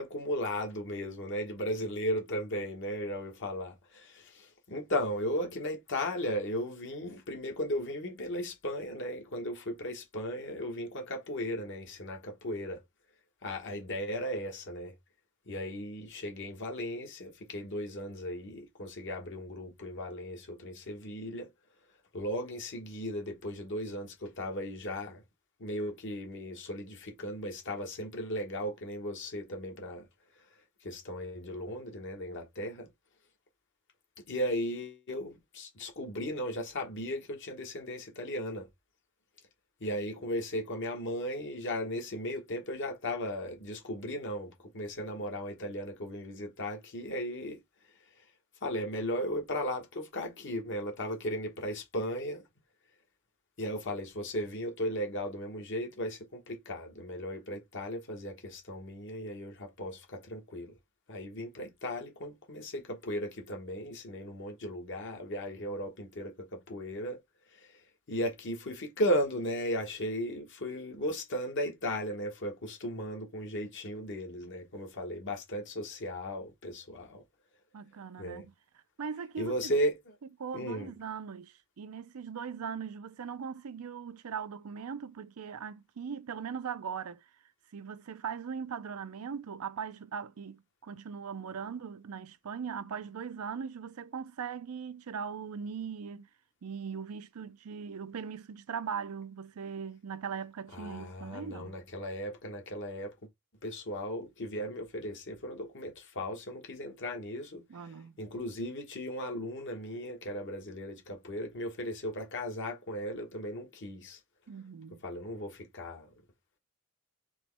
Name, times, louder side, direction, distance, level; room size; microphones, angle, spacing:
voice 1, 0.0-12.8 13.4-14.9 15.5-21.5 22.1-25.2 25.6-30.1 30.8-32.9 34.3-38.7 39.8-47.6 48.6-52.4 53.6-60.8 61.1-67.2 67.5-67.8 68.1-77.2 78.2-78.5 79.4-80.1 80.5-80.9 100.7-103.3 103.6-114.2 115.0-116.1, equal, 60° left, 1.2 m, -36 dB
voice 2, 77.7-78.5 79.0-79.7 80.4-87.2 87.7-96.3 96.6-101.8 107.7-108.1 114.5-115.0, right 6 dB, 85° right, 0.5 m, -40 dB
4.4 x 3.0 x 3.3 m
head